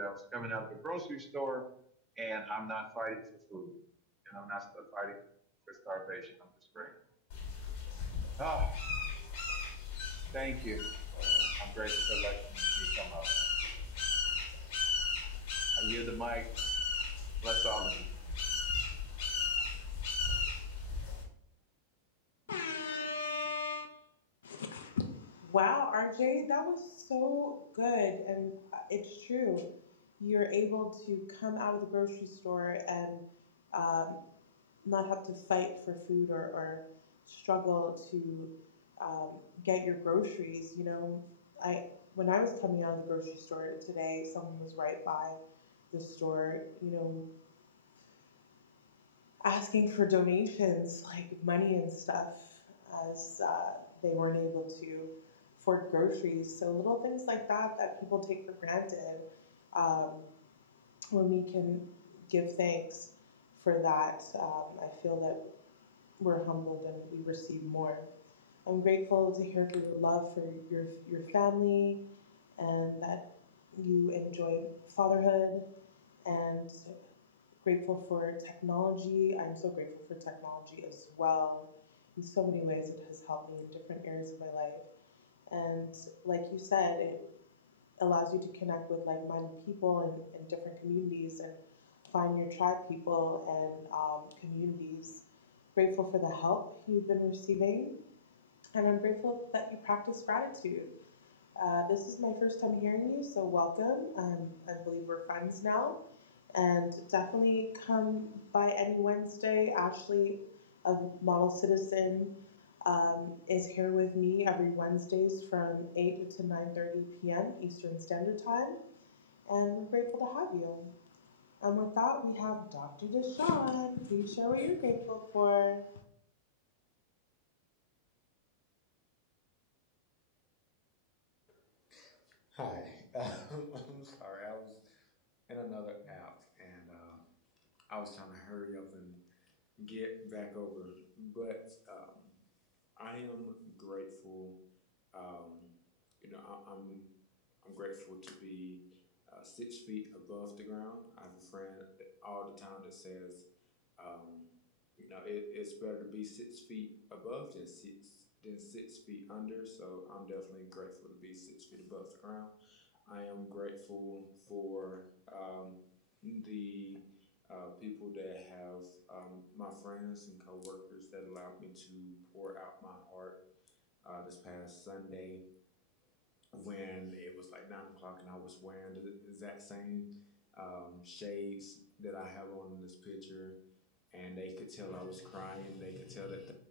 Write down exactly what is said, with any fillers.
I was coming out of the grocery store, and I'm not fighting for food, and I'm not fighting for starvation. I'm just praying. Oh, thank you. I'm grateful for letting me come up. I yield the mic. Bless all of you. Wow, R J, that was so good, and it's true. You're able to come out of the grocery store and um, not have to fight for food or, or struggle to um, get your groceries. You know, I when I was coming out of the grocery store today, someone was right by the store, you know, asking for donations, like money and stuff, as uh, they weren't able to afford groceries. So little things like that that people take for granted, um, when we can give thanks for that, um, I feel that we're humbled and we receive more. I'm grateful to hear for your love for your your family, and that you enjoy fatherhood, and grateful for technology. I'm so grateful for technology as well. In so many ways it has helped me in different areas of my life. And like you said, it allows you to connect with like-minded people in, in different communities and find your tribe people and um, communities. Grateful for the help you've been receiving, and I'm grateful that you practice gratitude. Uh, this is my first time hearing you, so welcome. Um, I believe we're friends now, and definitely come by any Wednesday. Ashley, a model citizen, um, is here with me every Wednesdays from eight to nine thirty p m Eastern Standard Time, and we're grateful to have you. And with that, we have Doctor Deshawn. Please share what you're grateful for. Hi. I'm sorry. I was in another app, and uh, I was trying to hurry up and get back over. But um, I am grateful. Um, you know, I, I'm I'm grateful to be Uh, six feet above the ground. I have a friend all the time that says, um, you know, it, it's better to be six feet above than six than six feet under. So I'm definitely grateful to be six feet above the ground. I am grateful for um, the uh, people that have um, my friends and coworkers that allowed me to pour out my heart uh, this past Sunday, when it was like nine o'clock and I was wearing the exact same um, shades that I have on in this picture, and they could tell I was crying. They could tell that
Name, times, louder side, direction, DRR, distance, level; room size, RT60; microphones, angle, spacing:
voice 1, 0.0-1.6 2.2-3.2 3.5-3.7 4.3-5.2 5.7-6.5 6.7-6.9 8.4-8.8 10.3-10.8 11.6-13.3 15.8-16.5 17.4-18.1, right 1 dB, 15° right, 4 dB, 0.5 m, -40 dB
sound 1, 7.3-21.2, left 5 dB, 50° left, 1.0 m, -35 dB
voice 2, 22.5-24.0 24.4-29.6 30.2-33.2 33.7-34.2 34.8-36.8 37.3-38.5 39.0-41.2 41.6-41.8 42.1-45.4 45.9-47.2 49.4-52.6 52.9-55.1 55.7-59.2 59.7-60.3 61.1-61.8 62.1-63.1 63.6-65.4 66.2-68.1 68.7-72.0 72.6-73.2 73.7-74.7 75.0-75.6 76.2-77.0 77.7-79.9 80.2-81.7 82.2-84.8 85.5-87.3 88.0-91.6 92.1-95.1 95.8-96.6 96.9-97.9 98.7-100.9 101.6-105.9 106.5-110.4 110.8-112.3 112.8-118.8 119.5-120.9 121.6-125.8, left 6 dB, 65° left, 7 dB, 0.3 m, -32 dB
voice 3, 131.9-135.1 135.5-137.2 137.9-139.2 139.8-142.4 143.0-144.5 145.1-145.7 146.2-147.0 147.6-149.0 149.3-153.4 154.0-154.5 155.0-165.8 166.2-167.0 167.5-173.3 174.0-175.4 176.5-180.2 180.5-183.5 184.1-186.5, left 3 dB, 20° left, 2 dB, 0.8 m, -47 dB
3.8 x 3.3 x 2.9 m, 0.62 s
figure-of-eight pair, 90°, 0 cm